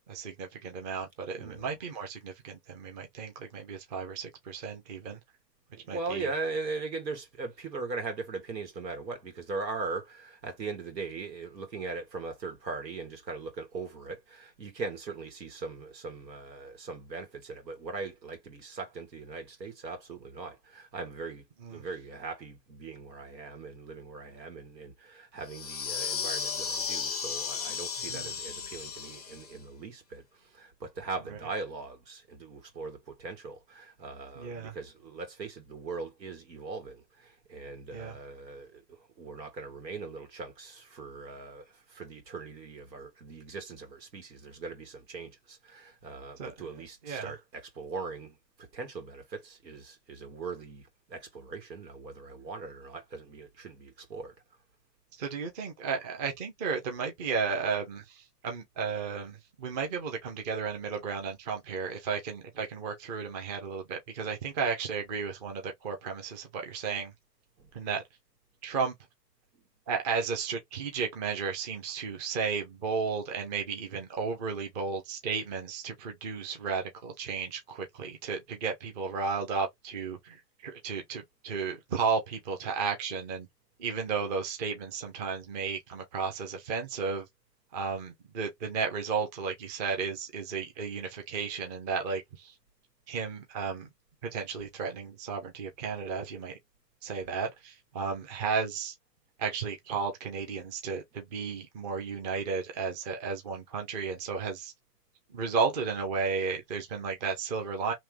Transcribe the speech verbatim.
a significant amount, but it, it might be more significant than we might think. Like maybe it's five or six percent even, which might well, be. Well, yeah, and again, there's uh, people are going to have different opinions no matter what, because there are, at the end of the day, looking at it from a third party and just kind of looking over it, you can certainly see some some uh, some benefits in it. But would I like to be sucked into the United States? Absolutely not. I'm very mm. very happy being where I am and living where I am and, and having the uh, environment that I do. So I, I don't see that as, as appealing to me in, in the least bit. But to have the right. dialogues and to explore the potential, uh, yeah. because let's face it, the world is evolving. And yeah. uh, we're not going to remain in little chunks for uh, for the eternity of our the existence of our species. There's going to be some changes, uh, so, but to at least yeah. start exploring potential benefits is is a worthy exploration. Now, whether I want it or not doesn't mean it shouldn't be explored. So, do you think? I, I think there there might be a. Um, Um, um, we might be able to come together on a middle ground on Trump here if I can if I can work through it in my head a little bit, because I think I actually agree with one of the core premises of what you're saying, in that Trump, a- as a strategic measure, seems to say bold and maybe even overly bold statements to produce radical change quickly, to, to get people riled up, to to to to call people to action. And even though those statements sometimes may come across as offensive, Um, the, the net result, like you said, is is a, a unification, and that like him um, potentially threatening the sovereignty of Canada, if you might say that, um, has actually called Canadians to, to be more united as as one country, and so has resulted in a way. There's been like that silver line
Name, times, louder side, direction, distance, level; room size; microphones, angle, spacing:
voice 1, 0.1-5.2 5.9-6.3 21.6-21.8 28.1-28.3 34.4-34.7 37.9-38.1 46.4-47.3 55.1-67.1 67.7-68.0 68.6-68.9 69.9-83.5 83.8-87.3 87.7-92.5 93.1-93.9 94.2-96.6 97.0-98.9 99.4-104.7 105.3-107.9, right 5 dB, 25° right, 0.8 m, -34 dB
voice 2, 1.4-1.7 5.7-21.4 21.7-54.3 67.6-67.7 69.5-69.6, right 4 dB, 90° right, 2.0 m, -40 dB
sound 1, 25.5-29.5, left 6 dB, 25° left, 0.4 m, -34 dB
3.0 x 3.0 x 3.6 m
hypercardioid pair, 155°, 49 cm